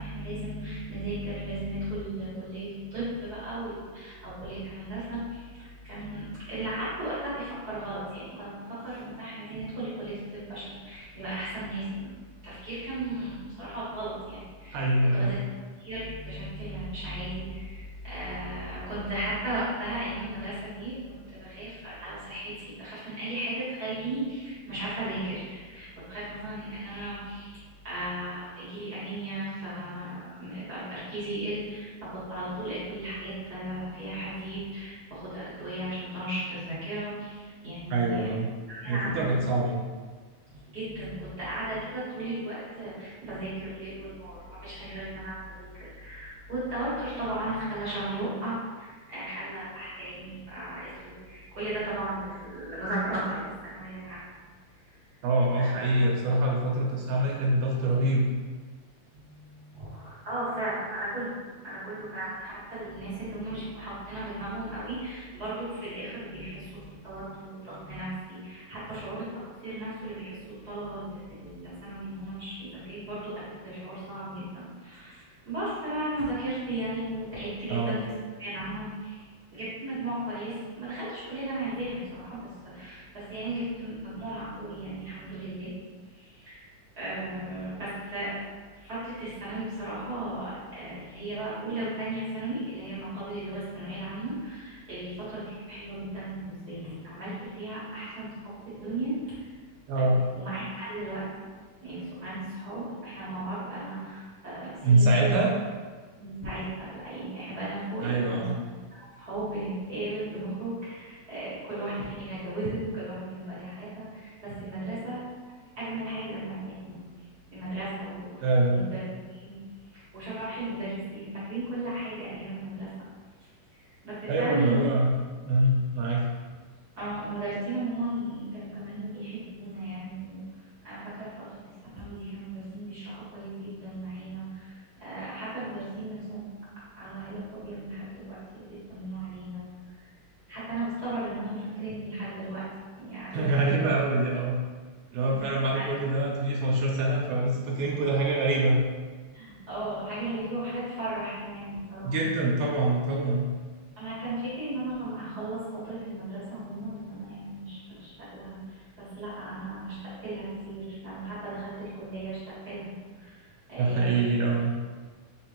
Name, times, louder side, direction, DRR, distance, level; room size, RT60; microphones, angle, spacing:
voice 1, 0.0-12.1 12.4-14.9 15.1-15.4 15.8-27.6 27.8-38.2 38.7-39.4 40.5-54.2 55.5-56.0 59.1-61.3 61.6-69.2 69.6-70.4 70.6-78.1 78.4-79.2 79.5-82.4 82.7-85.7 86.1-86.6 87.0-88.4 88.8-99.5 99.9-100.0 100.3-101.2 101.8-105.4 106.2-108.4 109.0-115.2 115.8-117.0 117.5-119.0 119.3-119.6 119.9-122.9 123.7-124.8 127.0-130.4 130.8-131.6 131.9-136.4 137.0-139.6 140.5-142.6 143.0-143.8 145.3-145.5 145.7-145.8 149.3-152.1 154.0-162.9 163.2-164.0, right 1 dB, 40° right, -11 dB, 1.5 m, -36 dB
voice 2, 14.7-15.4 37.9-38.5 38.8-39.8 55.2-58.3 77.7-77.9 99.9-100.2 104.8-105.5 108.0-108.6 118.4-118.9 124.3-125.1 125.4-126.3 143.3-144.6 145.1-148.8 152.0-153.5 163.8-164.8, right 2 dB, 85° right, -2 dB, 2.1 m, -25 dB
4.3 x 3.7 x 2.9 m, 1.5 s
omnidirectional pair, 3.4 m